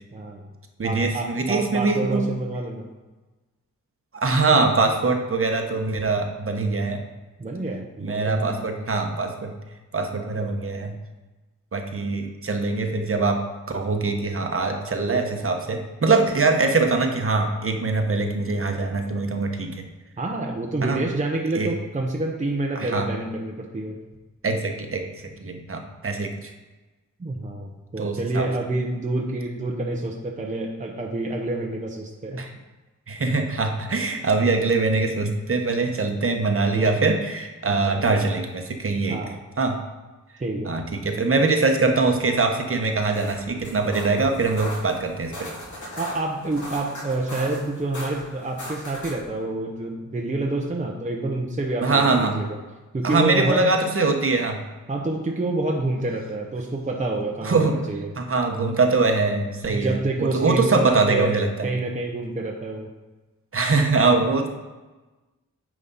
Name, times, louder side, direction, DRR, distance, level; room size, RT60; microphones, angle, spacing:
voice 1, 0.1-0.5 0.8-2.9 7.4-8.6 9.1-9.2 20.2-24.0 27.2-32.5 39.1-39.4 40.4-40.7 46.0-52.6 52.9-53.6 54.9-58.1 59.7-61.3 61.6-62.9, right 2 dB, 25° right, 0 dB, 0.7 m, -28 dB
voice 2, 0.8-2.3 4.1-7.0 8.0-9.5 9.9-10.9 11.7-13.4 13.7-19.8 20.8-21.0 21.5-21.7 22.7-23.1 24.4-25.0 25.4-26.5 28.0-28.5 32.4-32.5 33.1-39.2 39.6-39.8 40.6-45.5 51.8-52.4 53.0-54.6 57.4-57.8 58.2-61.7 63.5-64.5, right 3 dB, 40° right, 4 dB, 1.0 m, -23 dB
sound 1, 42.9-49.3, left 1 dB, 65° left, 2.7 m, -38 dB
9.3 x 5.0 x 4.1 m, 1.2 s
wide cardioid pair, 135°, 32 cm